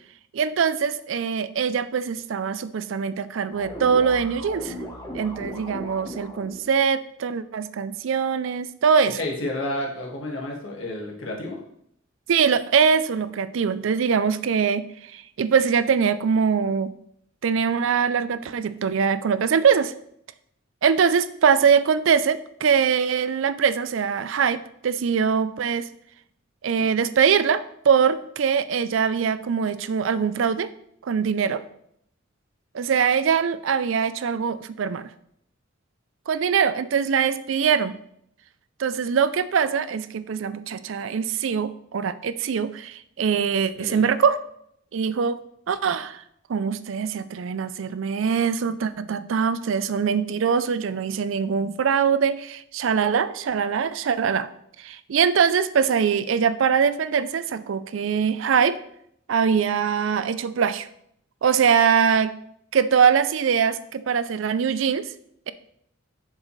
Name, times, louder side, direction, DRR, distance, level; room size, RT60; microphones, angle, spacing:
voice 1, 0.3-4.7 5.1-9.2 12.3-16.9 17.4-19.9 20.8-25.9 26.6-30.7 31.0-31.6 32.7-35.1 36.3-38.0 38.8-44.4 44.9-45.4 45.7-46.2 46.5-54.5 54.8-58.8 59.3-60.9 61.4-62.3 62.7-65.1, right 6 dB, 65° right, 14 dB, 0.4 m, -22 dB
sound 1, 3.5-6.6, left 1 dB, 20° left, 1.2 m, -37 dB
voice 2, 9.2-11.6 43.8-44.0, left 1 dB, 70° left, -1 dB, 1.8 m, -30 dB
7.4 x 6.5 x 3.2 m, 0.71 s
head